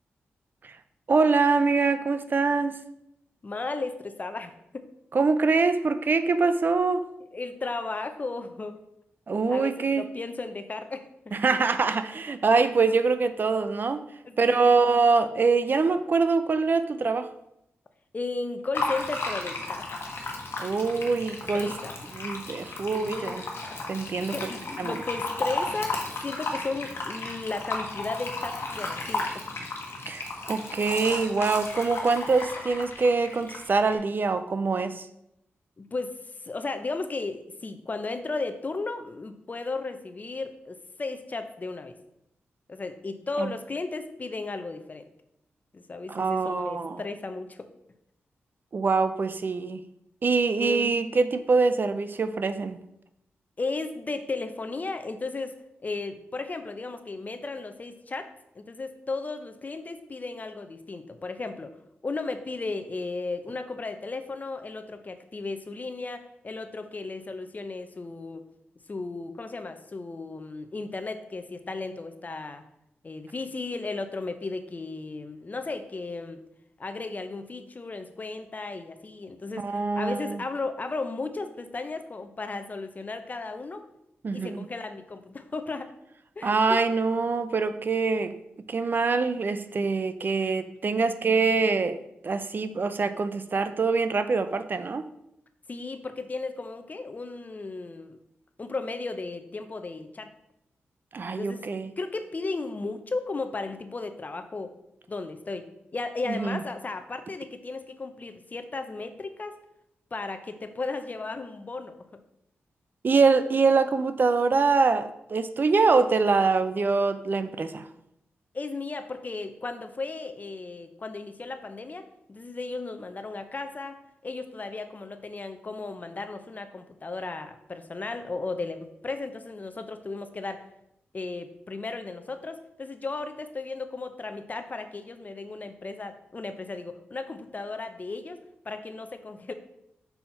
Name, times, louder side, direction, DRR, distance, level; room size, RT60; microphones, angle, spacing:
voice 1, 1.1-2.8 5.1-7.1 9.3-10.1 11.3-14.0 14.4-17.3 20.6-21.7 22.1-23.4 23.9-24.5 24.8-25.0 30.1-35.1 43.4-43.5 46.1-47.0 48.7-49.8 50.2-52.8 79.6-80.4 84.2-84.6 86.4-88.4 88.7-95.0 101.1-101.9 106.3-106.6 113.0-117.9, right 4 dB, 45° right, 11 dB, 0.4 m, -24 dB
voice 2, 3.4-4.9 7.3-8.8 9.5-11.4 14.2-14.8 18.1-19.8 21.5-21.9 22.9-23.5 24.2-29.4 35.8-41.9 42.7-45.0 45.7-47.7 50.6-51.0 53.6-55.6 55.8-61.7 62.0-68.4 68.9-72.6 73.0-76.4 76.8-83.8 84.3-85.9 86.4-86.8 95.7-98.2 98.6-100.3 101.4-101.7 102.0-104.7 105.1-109.5 110.1-111.9 118.5-123.9 124.2-130.6 131.1-138.4 138.6-139.5, left 3 dB, 35° left, 8 dB, 0.6 m, -35 dB
Fill (with liquid), 18.7-33.9, left 3 dB, 65° left, 1.2 m, -34 dB
5.6 x 4.2 x 4.4 m, 0.81 s
cardioid pair, 70°, 5 cm